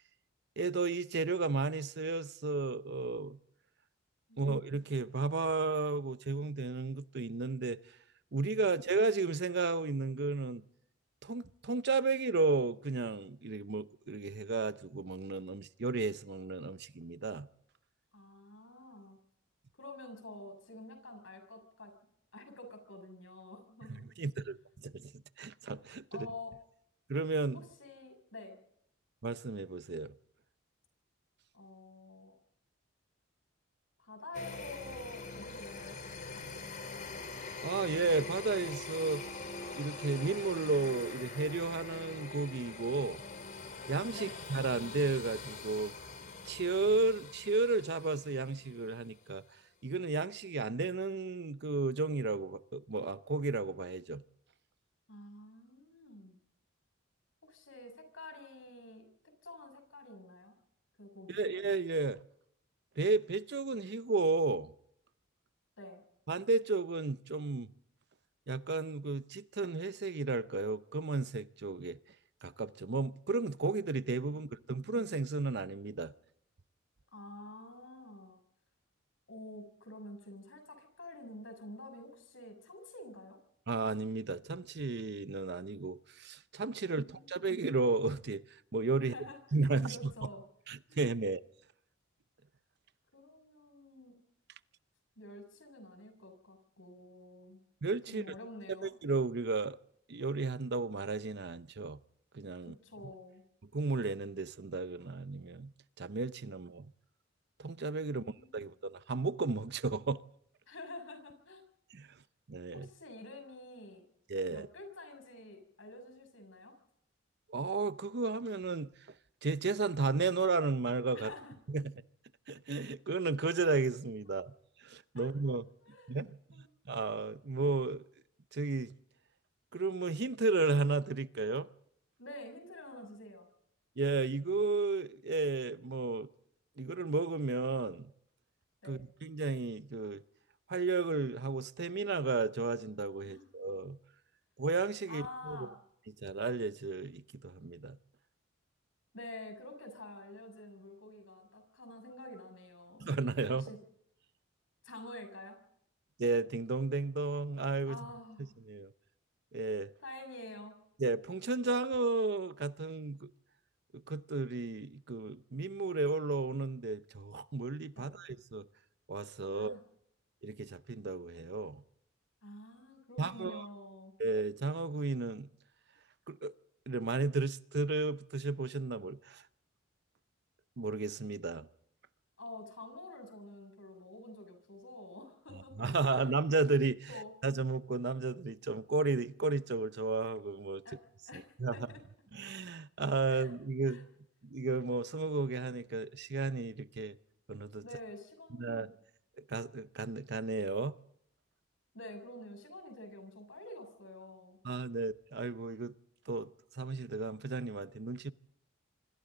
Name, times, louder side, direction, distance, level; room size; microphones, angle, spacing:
voice 1, 0.6-3.4 4.4-7.8 8.3-10.6 11.2-17.5 23.9-24.6 24.8-26.3 27.1-27.6 29.2-30.1 37.6-39.2 39.8-43.2 43.9-45.9 46.4-49.4 49.8-54.2 61.3-62.2 63.0-64.7 66.3-67.7 68.5-72.0 72.4-76.1 83.7-88.4 88.7-89.1 89.5-90.0 90.7-91.4 97.8-98.3 98.8-99.8 100.1-102.0 102.3-102.7 103.7-105.7 106.0-106.9 107.6-108.2 108.5-110.2 111.9-112.1 112.5-112.9 114.3-114.7 117.5-118.9 119.4-121.3 121.7-121.9 122.5-124.5 124.8-125.6 126.1-126.4 126.9-128.0 128.5-128.9 129.7-131.7 134.0-136.3 136.8-138.1 138.9-140.2 140.7-144.0 144.6-145.7 146.2-148.0 153.0-153.7 156.2-158.0 158.7-158.9 159.5-159.9 161.0-163.3 163.9-168.7 169.1-169.8 170.4-171.8 173.2-173.7 174.2-175.5 176.3-176.5 176.9-179.4 180.8-181.7 185.8-187.1 187.4-190.8 191.6-191.8 192.3-194.0 194.5-197.2 197.5-197.8 198.6-198.9 199.5-200.9 204.6-205.9 206.3-206.5 206.8-208.3, right 3 dB, 60° right, 0.7 m, -33 dB
voice 2, 4.3-4.6 18.1-19.2 19.8-21.9 22.3-24.0 26.1-26.6 27.8-28.6 31.5-32.4 34.0-36.4 44.1-44.4 55.1-56.4 57.4-59.0 59.4-60.5 61.0-61.5 65.8-66.0 77.1-78.4 79.3-83.4 86.8-87.4 89.0-89.4 89.7-90.4 90.9-91.0 93.1-94.2 95.2-97.6 98.1-98.9 102.6-103.4 108.1-108.7 110.7-111.6 112.7-114.0 114.5-116.7 121.1-121.5 125.1-126.2 126.5-126.8 132.2-133.5 138.8-139.0 143.2-143.4 145.1-145.8 149.1-153.1 153.5-153.8 154.8-155.6 157.9-158.5 160.0-160.8 167.9-168.1 169.5-169.8 172.4-174.1 182.4-185.8 186.1-186.3 187.1-187.3 190.8-191.0 191.2-192.0 193.3-193.5 193.9-194.0 197.8-198.9 201.9-204.6, left 2 dB, 85° left, 6.9 m, -48 dB
sound 1, 34.3-49.1, left 3 dB, 45° left, 3.9 m, -44 dB
27.0 x 25.5 x 3.9 m
head